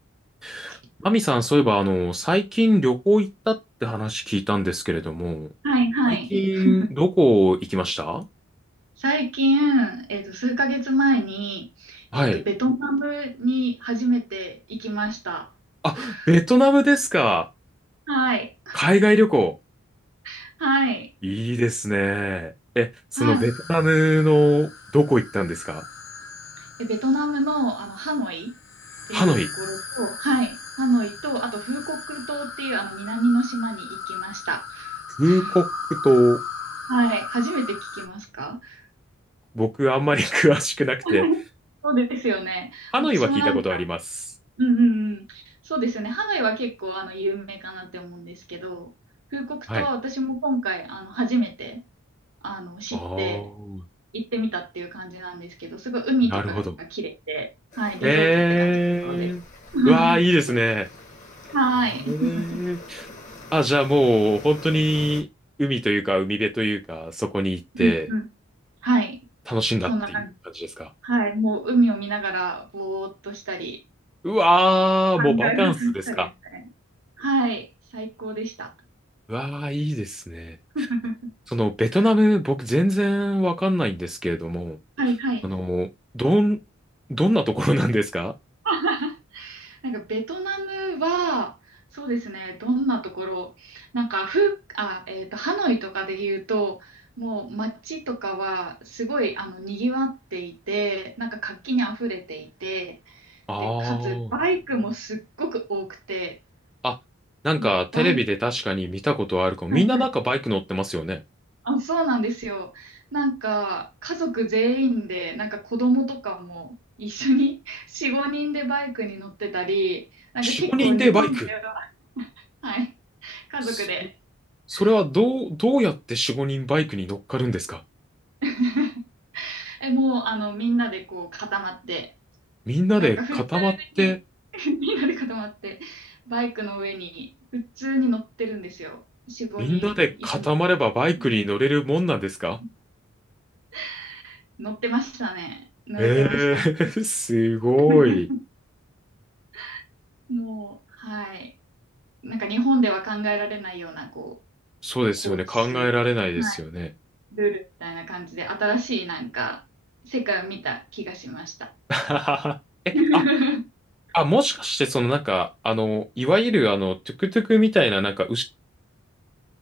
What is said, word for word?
マミさん、そういえば、あの、最近旅行行ったって話聞いたんですけれども、はいは最い。近どこ行きました？最近、えっと、数ヶ月前に、えっと、はい。ベトナムに初めて行きました。あ、ベトナムですか。はい。海外旅行。はい。いいですね。え、そのベトナムのどこ行ったんですか？でベトナムの、あのハノイっていうとハノイ。ころと、はい。ハノイと、あとフーコック島っていうあの南の島に行きました。フーコック島。はい。初めて聞きますか？ 僕あんまり詳しくなくて、そうですよね。ハノイは私もなんか、聞いたことあります。うんうんうん。そうですよね。ハノイは結構あの有名かなって思うんですけど、フーコック島はい。は私も今回あの初めてあの知あってあ、行ってみたっていう感じなんですけど、すごい海とかなるほど。が綺麗で、はい、リゾートって感じのところです。えー、うわー、いいですね。はい。えーあ、じゃあもう本当に海というか海辺というかそこに行ってうんうん。はい。楽しんだっていうそんな感じ。感じですか？はい。もう海を見ながらぼーっとしたり、うわー、考もうバカンスえ事したりでですか？すね。はい。最高でした。うわー、いいですね。そのベトナム僕全然わかんないんですけれども、はいはい。あの、どん、どんなところなんですか？なんかベトナムは、そうですね、どんなところ、なんかフあ、えーと、ハノイとかで言うと、もう街とかはすごいあの賑わっていて、なんか活気にあふれていて、で、かつあバイクもすっごく多くて、あー、あ、なんかテレビもうバイク、で確かに見たことあるかも。みんななんかバイク乗ってますよね。あ、そうなんですよ。なんか家族全員で、なんか子供とかも一緒によん、ごにんでバイクに乗ってたり、なんか結構よにんで日バイク。本では、はい、家族そ、で。それはどう、どうやってよん、ごにんバイクに乗っかるんですか？え、もうあのみんなでこう固まって、みんななんか普通で固まって、にみんなで固まって、バイクの上に普通に乗ってるんですよ。よん、みんなで5人一緒に固まればバイクに乗れるもんなんですか？乗ってましたね。乗れてましええた。ー、すごい。もう、はい。なんか日本では考えられないようなこそうですよね。う交考えら通、れないではい、すよね。ルールみたいな感じで新しいなんか世界を見た気がしました。え、あ、あ、もしかして、そのなんか、あの、いわゆるあの、トゥクトゥクみたいな、なんか、うし、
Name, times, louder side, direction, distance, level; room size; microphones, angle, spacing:
voice 1, 0.4-0.8 1.0-5.5 6.3-8.2 12.1-12.4 15.8-17.5 18.7-19.6 21.2-22.9 23.2-25.8 29.1-29.5 35.2-35.7 36.0-36.4 39.5-41.2 42.9-44.2 49.7-49.8 52.9-53.8 56.3-56.7 58.0-59.4 59.9-60.9 62.1-63.1 63.5-65.3 65.6-68.1 69.5-70.2 70.5-70.9 74.2-75.7 76.2-76.3 79.3-80.6 81.5-84.8 85.4-85.9 86.1-86.6 87.1-88.3 103.5-104.3 106.8-107.0 107.4-111.2 120.4-121.5 123.6-123.9 124.7-127.8 132.7-134.2 139.6-142.6 146.0-148.3 154.8-156.9 161.9-162.6 162.9-163.2 164.1-168.4, equal, ahead, 0.3 m, -22 dB
voice 2, 5.6-6.3 6.5-6.9 9.0-15.5 16.0-16.3 18.1-18.8 20.2-21.1 23.2-23.5 26.8-28.5 29.1-35.0 35.2-35.6 36.9-38.8 41.0-41.4 41.8-43.8 44.6-48.9 49.3-51.8 52.4-53.4 54.1-57.5 57.7-58.3 58.6-58.7 59.0-59.3 59.7-60.2 61.5-62.6 67.7-68.3 68.8-69.2 69.8-70.3 71.0-73.8 75.2-76.6 77.2-77.7 77.9-78.7 80.7-81.2 85.0-85.5 88.6-91.5 91.9-102.9 103.6-106.4 107.6-108.2 109.7-110.1 111.6-116.7 117.0-120.0 120.3-121.9 122.2-122.3 122.6-122.9 123.2-124.1 124.7-124.8 128.4-129.0 129.3-132.1 133.0-134.1 134.5-137.3 137.5-139.0 139.3-139.9 140.3-140.5 141.2-141.3 143.7-146.6 147.9-148.2 149.5-149.8 150.3-151.5 152.2-154.3 155.2-155.9 156.4-156.6 157.3-159.6 160.0-161.7 162.9-163.6, right 2 dB, 70° right, 1.2 m, -26 dB
sound 1, 23.3-38.1, left 4 dB, 60° left, 0.8 m, -36 dB
sound 2, 57.7-65.2, left 2 dB, 35° left, 1.1 m, -43 dB
5.5 x 2.1 x 3.0 m
head